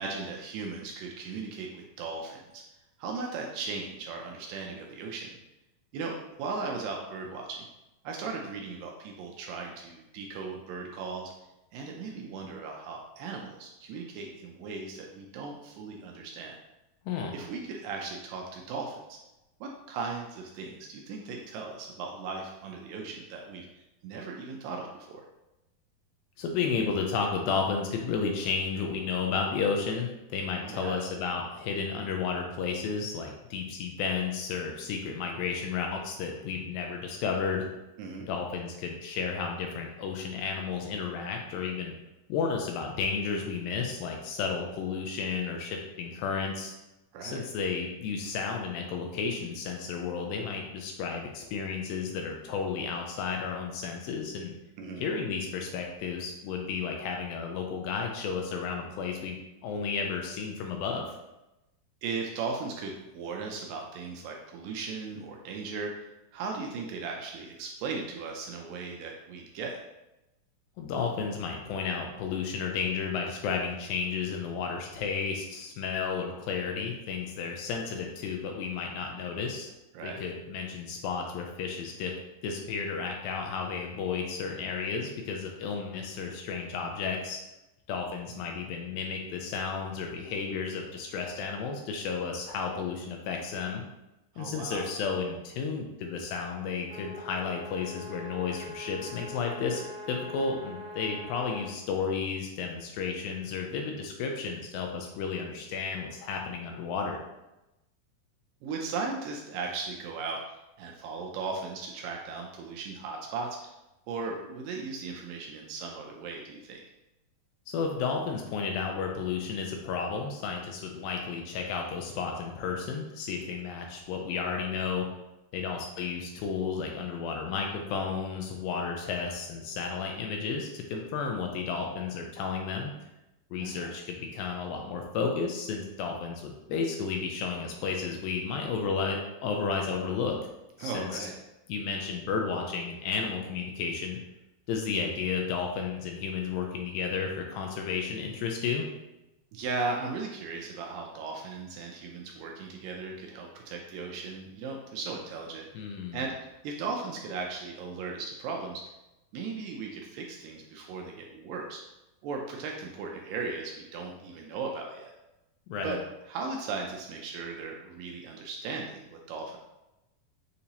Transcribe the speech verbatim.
Imagine that humans could communicate with dolphins. How might that change our understanding of the ocean? You know, while I was out bird watching, I started reading about people trying to decode bird calls, and it made me wonder about how animals communicate in ways that we don't fully understand. Hmm. If we could actually talk to dolphins, what kinds of things do you think they'd tell us about life under the ocean that we've never even thought of before? So, being able to talk with dolphins could really change what we know about the ocean. They might tell Yeah. us about hidden underwater places like deep sea vents or secret migration routes that we've never discovered. Hmm. Dolphins could share how different ocean animals interact or even warn us about dangers we miss, like subtle pollution or shifting currents. Right. Since they use sound and echolocation to sense their world, they might describe experiences that are totally outside our own senses. And Hmm. hearing these perspectives would be like having a local guide show us around a place we've only ever seen from above. If dolphins could warn us about things like pollution or danger, how do you think they'd actually explain it to us in a way that we'd get? Well, dolphins might point out pollution or danger by describing changes in the water's taste, smell, or clarity, things they're sensitive to but we might not notice. They Right. could mention spots where fishes dip, disappeared or act out how they avoid certain areas because of illness or strange objects. Dolphins might even mimic the sounds or behaviors of distressed animals to show us how pollution affects them. And Oh, since they're wow. so in tune to the sound, they could highlight places where noise from ships makes life this difficult. And they probably use stories, demonstrations, or vivid descriptions to help us really understand what's happening underwater. Would scientists actually go out and follow dolphins to track down pollution hotspots? Or would they use the information in some other way, do you think? So, if dolphins pointed out where pollution is a problem, scientists would likely check out those spots in person to see if they match what we already know. They'd also use tools like underwater microphones, water tests, and satellite images to confirm what the dolphins are telling them. Okay. Research could become a lot more focused since dolphins would basically be showing us places we might overli- otherwise overlook. Oh, right. Since you mentioned birdwatching, animal communication, does the idea of dolphins and humans working together for conservation interest you? Yeah, I'm really curious about how dolphins and humans working together could help protect the ocean. You know, they're so intelligent. Hmm. And if dolphins could actually alert us to problems, maybe we could fix things before they get worse, or protect important areas we don't even know about yet. Right. But how would scientists make sure they're really understanding what dolphins?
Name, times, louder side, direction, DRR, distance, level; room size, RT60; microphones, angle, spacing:
voice 1, 0.0-2.6 3.0-5.4 5.9-7.7 8.0-11.3 11.7-16.6 17.3-19.2 19.6-23.7 24.0-25.3 30.6-31.0 38.0-38.3 47.1-47.4 54.8-55.1 62.0-66.1 66.3-69.8 79.9-80.2 94.3-94.8 108.6-113.7 114.1-116.8 133.6-133.9 140.8-141.3 149.5-155.7 156.1-158.9 159.3-161.8 162.2-165.1 165.8-166.0 166.3-169.6, right 4 dB, 80° right, 1 dB, 2.0 m, -37 dB
voice 2, 26.4-37.7 38.3-41.9 42.3-46.7 47.2-54.5 55.0-59.4 59.6-61.2 70.8-79.7 80.0-82.1 82.4-87.4 87.9-93.8 94.4-107.2 117.7-125.1 125.5-132.9 133.5-140.4 140.8-141.1 141.7-144.2 144.7-148.9 155.7-156.2 165.7-166.0, left 5 dB, 80° left, 2 dB, 2.2 m, -32 dB
sound 1, 96.9-101.7, left 2 dB, 65° left, 1.9 m, -43 dB
6.7 x 2.8 x 2.8 m, 0.96 s
omnidirectional pair, 4.3 m